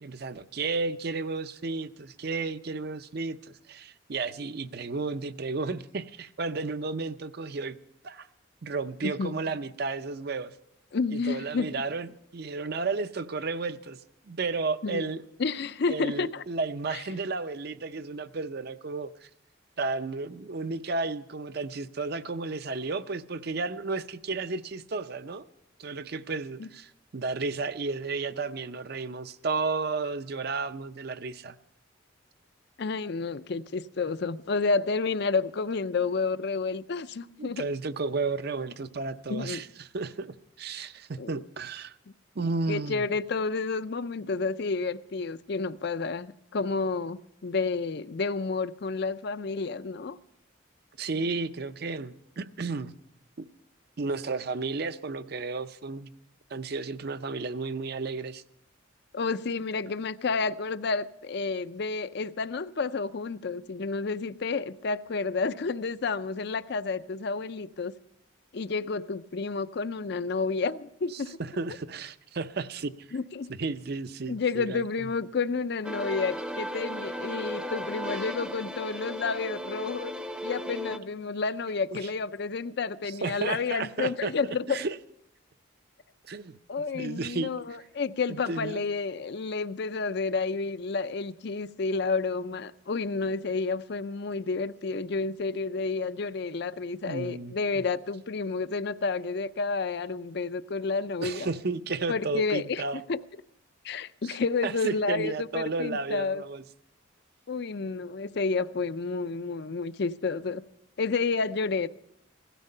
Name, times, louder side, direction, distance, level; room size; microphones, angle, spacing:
voice 1, 0.0-7.8 8.0-8.3 8.6-10.5 11.1-14.0 14.3-15.2 15.9-19.1 19.8-25.4 25.8-31.6 37.4-42.0 42.4-43.0 51.0-52.9 53.4-53.5 54.0-56.1 56.5-58.4 71.1-73.2 73.6-75.1 80.9-81.0 81.9-82.0 83.2-84.3 84.7-85.0 86.3-86.6 86.9-87.5 88.3-88.8 97.0-97.8 101.2-103.0 104.2-104.4 104.6-106.6, right 3 dB, 50° right, 0.6 m, -33 dB
voice 2, 10.9-11.7 14.8-15.0 15.4-16.4 16.9-17.0 26.6-26.7 32.8-37.6 39.3-39.6 41.2-41.4 42.7-50.2 59.1-67.9 68.5-71.4 73.1-73.5 74.3-80.1 80.4-84.8 86.7-101.5 102.1-103.2 103.8-106.4 107.5-110.6 111.0-111.9, left 4 dB, 55° left, 0.5 m, -30 dB
sound 1, 75.8-81.0, equal, 5° right, 0.6 m, -35 dB
16.5 x 13.5 x 5.5 m
head